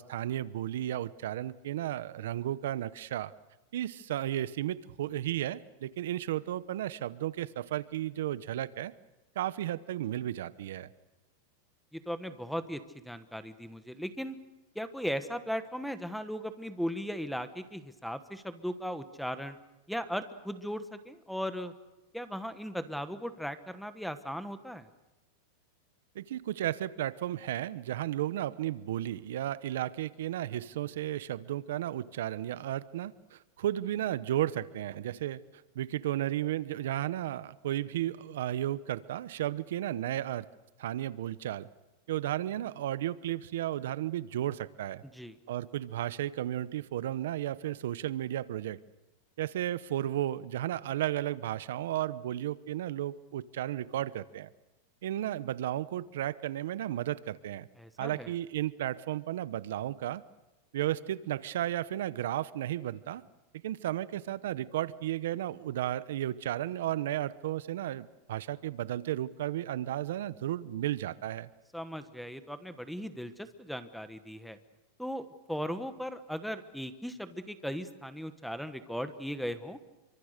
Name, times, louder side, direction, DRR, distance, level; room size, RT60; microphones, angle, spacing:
voice 1, 0.0-3.3 3.7-8.9 9.3-10.9 26.1-35.4 35.7-40.5 40.8-41.7 42.1-45.0 45.5-48.8 49.4-54.5 55.0-57.7 58.0-60.2 60.7-63.2 63.6-71.5, right 13 dB, 75° right, 17 dB, 0.9 m, -34 dB
voice 2, 11.9-14.4 14.7-19.6 19.9-21.7 22.1-24.9 45.1-45.4 57.8-58.3 71.7-74.6 75.0-79.8, equal, ahead, 11 dB, 1.3 m, -37 dB
27.0 x 24.5 x 6.7 m, 1.0 s
supercardioid pair, 155°, 0 cm